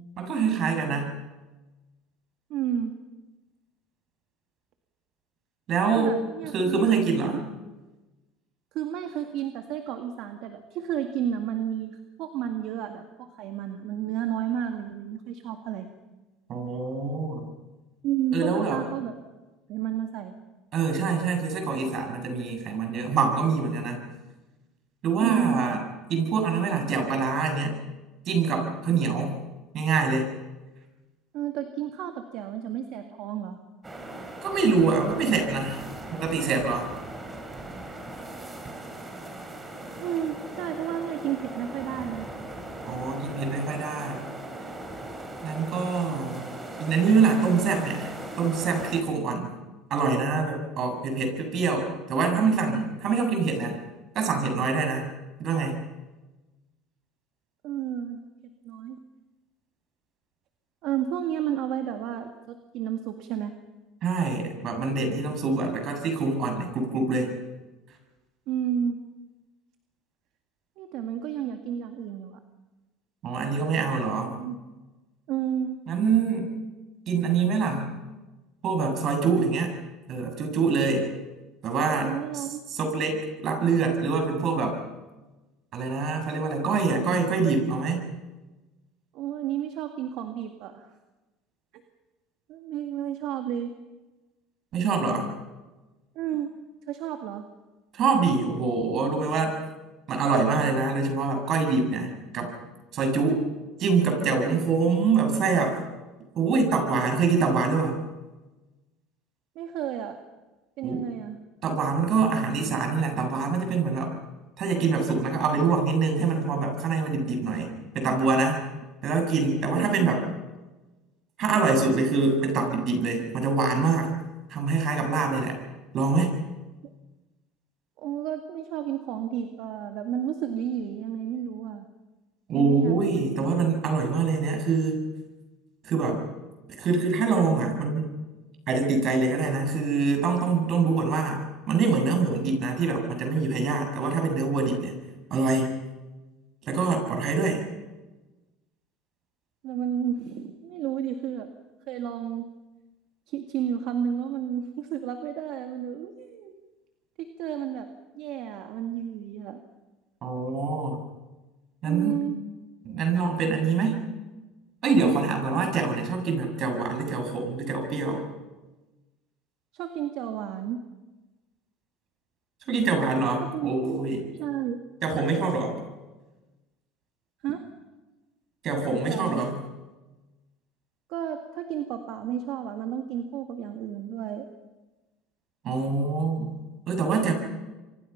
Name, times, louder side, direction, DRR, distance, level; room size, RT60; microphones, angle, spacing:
voice 1, 0.2-1.1 5.7-6.2 6.5-7.4 16.5-17.5 18.3-18.8 20.7-24.0 25.0-25.8 26.1-27.8 28.3-29.4 29.7-30.3 34.4-35.8 36.1-36.9 42.8-44.3 45.4-46.4 46.8-49.5 49.9-53.8 54.1-55.1 55.4-55.8 64.0-67.3 73.2-74.4 75.9-76.5 77.1-77.9 78.6-79.8 80.1-81.1 81.6-84.8 85.7-88.1 94.7-95.3 97.9-99.6 100.1-102.5 102.9-103.4 103.8-105.8 106.4-108.0 110.8-111.0 111.6-114.1 114.6-118.6 119.0-120.2 121.4-124.1 124.5-125.6 125.9-126.4 132.5-135.0 135.8-136.2 136.8-138.1 138.7-144.9 145.3-145.7 146.7-147.6 160.2-161.0 161.8-162.2 162.8-164.0 164.8-168.2 172.7-174.3 175.0-175.8 178.6-179.6 185.6-186.6 186.9-187.3, right 4 dB, 50° right, 5 dB, 7.6 m, -25 dB
voice 2, 2.5-2.9 6.0-6.9 8.7-15.9 18.0-19.1 19.7-20.3 25.2-25.6 31.3-33.6 40.0-42.3 57.6-58.2 58.6-59.0 60.8-63.5 68.5-69.0 70.8-72.4 74.4-74.6 75.3-75.8 82.0-82.6 89.1-90.9 92.5-93.7 96.2-96.5 96.9-97.4 104.5-104.6 109.6-110.2 110.8-111.4 119.7-120.1 125.3-125.4 128.0-131.9 132.5-133.3 149.6-151.5 151.9-152.4 153.3-156.5 157.2-157.9 158.2-159.6 161.8-162.4 165.0-165.1 165.5-165.7 169.7-170.8 173.5-173.8 174.4-174.8 177.4-177.6 179.1-179.5 181.1-184.5, right 9 dB, 65° right, 6 dB, 2.0 m, -31 dB
sound 1, 33.8-49.0, right 2 dB, 20° right, 4.6 m, -39 dB
29.0 x 24.0 x 5.8 m, 1.1 s
supercardioid pair, 115°, 0 cm